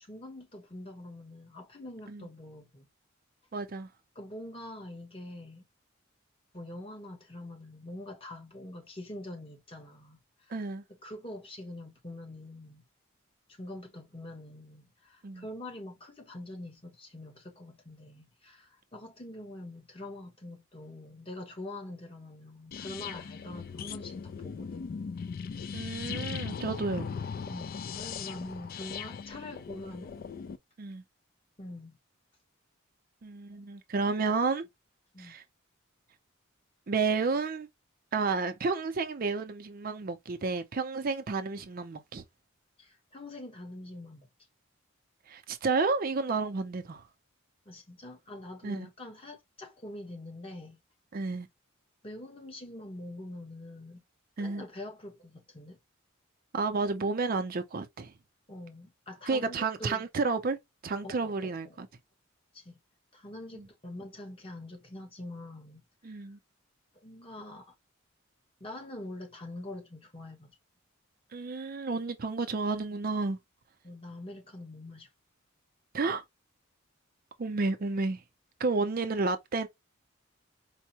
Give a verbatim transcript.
중간부터 본다 그러면은 앞에 맥락도 음. 모르고. 맞아. 그러니까 뭔가 이게 뭐 영화나 드라마는 뭔가 다 뭔가 기승전이 있잖아. 응. 그거 없이 그냥 보면은 중간부터 보면은 음. 결말이 막 크게 반전이 있어도 재미없을 것 같은데 나 같은 경우에 뭐 드라마 같은 것도 내가 좋아하는 드라마면 결말을 알더라도 한 번씩 다 보거든. 음, 저도요. 그래서 나는 결말 차라리 보면은 음. 음. 음, 그러면 음. 매운 아 평생 매운 음식만 먹기 대 평생 단 음식만 먹기. 평생 단 음식만 먹기. 진짜요? 이건 나랑 반대다. 아 진짜? 아 나도 응. 약간 살짝 고민됐는데 응. 매운 음식만 먹으면은 맨날 응. 배 아플 것 같은데? 아 맞아, 몸에는 안 좋을 것 같아. 어. 아 단 그러니까 장, 음식도 장 트러블? 장 어, 트러블이 어, 날 것 같아. 그치. 단 음식도 얼마치 않게 안 좋긴 하지만 음. 뭔가 나는 원래 단 거를 좀 좋아해가지고 음, 언니 단 거 좋아하는구나. 어, 나 아메리카노 못 마셔. 오메, 오메. 그럼 언니는 라떼?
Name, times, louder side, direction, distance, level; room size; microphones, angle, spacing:
voice 1, 0.0-2.9 4.1-5.6 6.5-10.2 10.5-10.6 11.0-12.9 13.5-24.7 27.5-30.2 31.6-32.0 35.1-35.3 42.8-44.3 47.7-50.8 52.0-54.0 54.4-55.8 58.5-60.0 61.0-61.8 62.5-62.8 63.1-66.2 67.0-67.7 68.6-70.6 73.8-75.1, left 1 dB, 25° left, 1.0 m, -44 dB
voice 2, 3.5-3.9 10.5-10.8 15.2-15.4 25.7-27.1 30.8-31.0 33.2-34.7 35.2-35.4 36.9-37.7 38.1-42.2 45.3-47.0 48.6-48.9 51.1-51.5 54.4-54.6 56.5-58.1 59.3-60.6 60.8-61.9 63.5-63.7 66.0-66.4 71.3-73.4 75.9-76.2 77.4-78.2 78.6-79.7, right 4 dB, 45° right, 0.5 m, -31 dB
sound 1, 22.7-30.6, left 6 dB, 45° left, 0.3 m, -39 dB
4.5 x 2.1 x 2.8 m
head